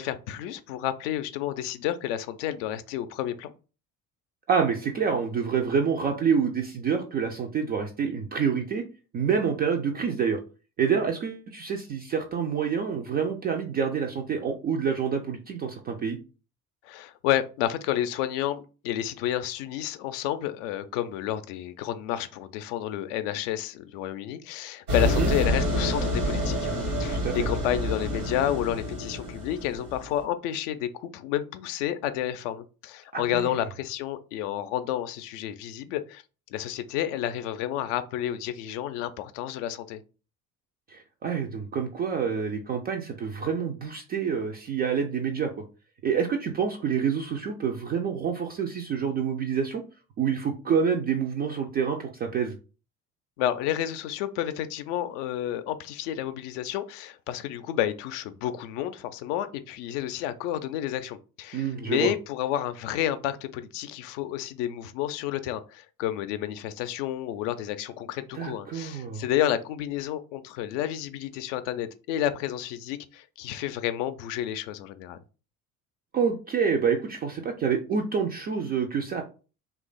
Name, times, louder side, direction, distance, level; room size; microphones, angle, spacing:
voice 1, 0.0-3.5 16.8-26.7 27.0-36.2 36.5-40.0 53.4-75.2, left 11 dB, 55° left, 0.5 m, -30 dB
voice 2, 4.5-8.8 9.1-10.4 10.8-16.2 25.2-25.3 27.2-27.5 33.1-33.6 40.9-45.6 46.0-49.8 50.2-52.5 61.5-62.1 68.3-69.2 76.1-79.2, right 6 dB, 25° right, 0.3 m, -27 dB
sound 1, 24.9-30.2, left 1 dB, 85° right, 1.1 m, -28 dB
3.1 x 2.4 x 3.7 m
figure-of-eight pair, 55°, 44 cm